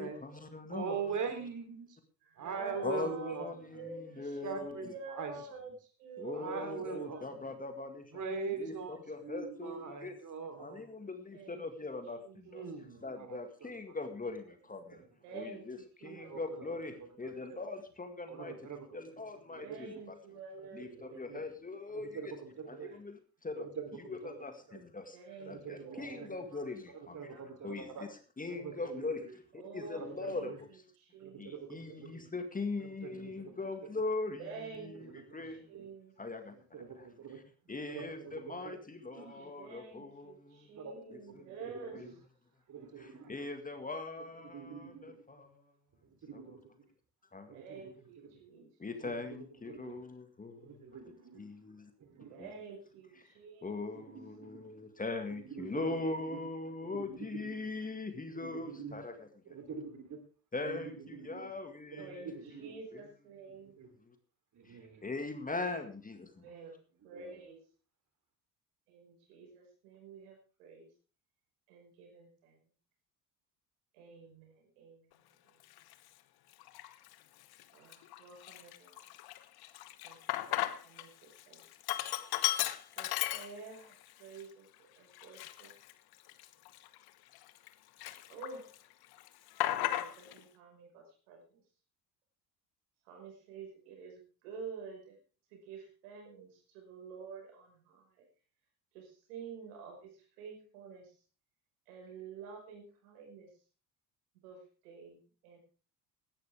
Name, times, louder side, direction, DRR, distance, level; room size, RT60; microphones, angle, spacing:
voice 1, 0.0-1.2 2.8-5.0 6.2-8.1 8.5-10.2 10.6-12.6 13.0-15.0 15.3-18.6 18.9-20.2 20.7-22.3 22.7-25.2 25.4-30.8 31.4-35.7 36.2-37.4 37.7-40.7 41.1-41.5 41.9-42.1 43.0-45.6 46.3-46.6 47.3-47.6 48.8-50.8 51.3-51.9 52.4-52.5 53.1-53.3 53.6-59.6 60.5-62.6 62.9-63.0 64.0-64.2 64.6-66.5, left 3 dB, 15° left, 7 dB, 1.9 m, -41 dB
voice 2, 0.7-2.0 2.4-3.5 3.7-3.8 4.4-5.3 6.3-7.2 8.1-10.8 12.5-13.7 15.3-15.4 16.2-16.4 17.2-17.6 18.3-19.0 19.5-20.0 20.8-21.4 22.1-23.0 23.6-24.2 24.7-24.8 25.5-26.3 27.1-28.1 28.6-29.2 29.9-30.6 31.2-32.2 33.0-33.6 34.9-35.2 35.7-35.8 36.7-37.4 37.9-38.8 39.1-39.5 40.8-41.0 41.4-42.1 42.7-43.4 44.4-45.2 46.2-46.6 47.5-47.9 48.2-48.4 49.0-49.2 49.7-49.9 50.6-51.4 52.0-52.4 54.0-54.6 55.4-55.7 56.8-57.7 58.3-59.0 59.5-60.2 60.7-61.5 61.9-62.7 63.6-63.9 64.5-65.0 67.1-67.4, right 5 dB, 40° right, 6 dB, 3.5 m, -43 dB
voice 3, 2.4-5.7 6.0-7.3 11.3-11.9 12.2-12.4 15.2-15.6 16.0-16.7 19.6-21.2 25.1-26.6 27.3-27.6 29.6-30.5 31.0-31.5 34.4-35.3 35.7-36.1 39.6-42.0 47.5-48.7 52.3-53.9 62.0-63.7 66.4-66.7 67.0-67.6 68.9-70.3 70.6-70.9 71.7-72.6 73.9-75.1 77.7-79.1 80.0-80.2 80.5-81.6 83.0-83.9 84.2-84.7 85.0-85.7 88.3-88.6 89.7-91.4 93.1-95.2 95.5-98.0 98.9-100.1 100.4-101.1 101.9-103.5 104.4-104.6 104.8-105.6, right 4 dB, 70° right, 2 dB, 5.5 m, -49 dB
Sink (filling or washing), 75.8-75.9 76.6-77.1 77.5-77.6 77.9-81.1 81.4-83.9 84.4-84.5 85.1-87.7 88.0-88.8 89.0-90.4, left 15 dB, 50° left, 1.1 m, -35 dB
17.0 x 12.0 x 3.5 m, 0.38 s
figure-of-eight pair, 60°, 48 cm